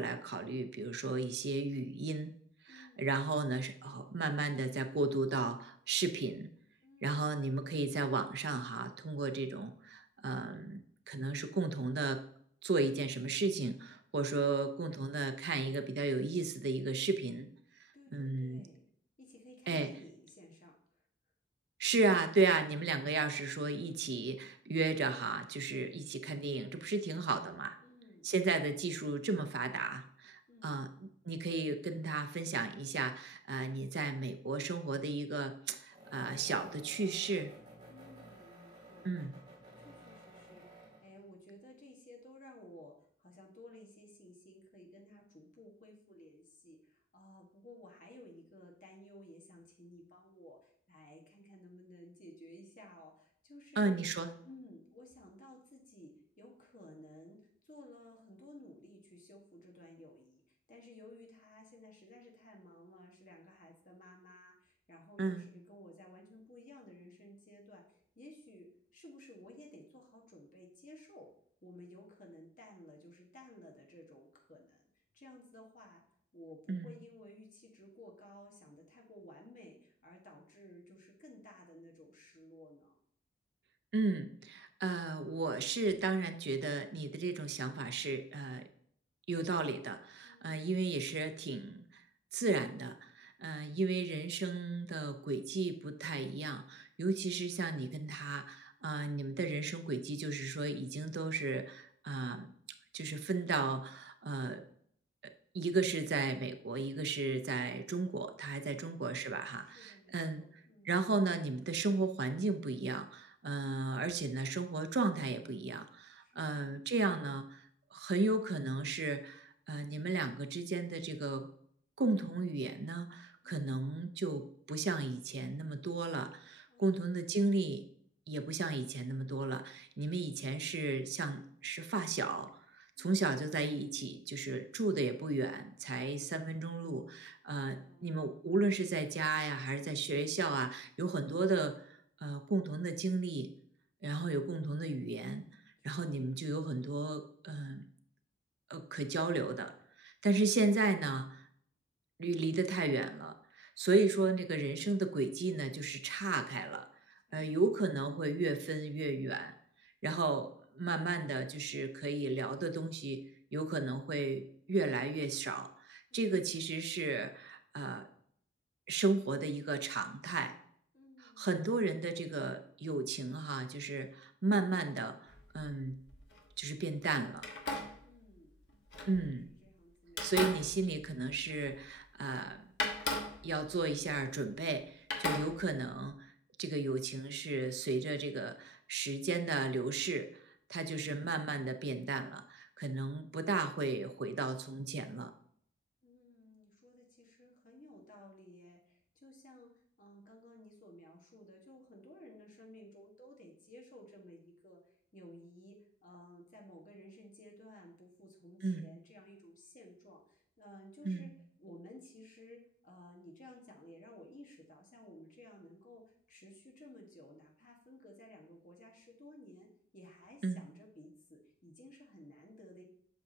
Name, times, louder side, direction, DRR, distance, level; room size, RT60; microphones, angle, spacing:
voice 1, 0.0-2.3 2.7-6.5 7.0-10.8 11.1-12.2 12.6-17.5 18.1-18.7 19.7-19.9 21.8-27.8 28.2-37.5 39.0-39.3 53.8-54.3 65.2-65.4 76.7-76.9 83.9-88.6 89.3-92.0 92.3-102.5 102.9-104.6 105.5-110.4 110.8-117.6 117.9-121.5 122.0-127.8 128.3-132.5 132.8-141.8 142.2-143.5 144.0-145.4 145.8-147.9 148.7-149.7 150.0-151.4 152.2-156.8 157.3-159.5 160.0-163.2 163.5-168.0 168.9-170.5 171.2-176.0 176.6-177.5 179.1-179.5 180.2-182.6 183.4-186.2 186.6-190.3 190.7-195.3 208.6-208.9 211.0-211.3 220.4-220.6, right 3 dB, 75° right, 9 dB, 0.6 m, -34 dB
voice 2, 2.7-3.4 6.8-7.4 17.9-18.8 19.2-20.8 27.8-28.3 30.5-30.8 37.9-39.1 39.8-54.0 54.4-57.4 57.6-68.7 68.9-71.3 71.6-74.9 75.1-76.0 76.3-82.9 90.2-90.6 97.0-97.4 108.7-109.1 109.6-110.9 116.2-116.8 123.4-123.7 126.7-127.1 133.0-133.3 137.5-138.1 145.8-146.5 157.3-158.1 166.1-166.4 170.9-171.6 178.0-178.6 179.1-180.6 193.2-193.4 196.0-199.7 200.0-204.8 205.1-211.3 211.6-216.0 216.3-219.7 219.9-222.8, left 1 dB, 45° left, 1 dB, 1.3 m, -56 dB
sound 1, 34.8-34.9 35.9-41.2, right 1 dB, 25° right, 2.2 m, -55 dB
sound 2, 175.3-176.5 177.4-179.6 180.1-182.0 182.3-182.4 182.8-184.8 185.1-186.1, left 2 dB, 90° left, 1.2 m, -40 dB
8.1 x 6.0 x 2.7 m, 0.63 s
head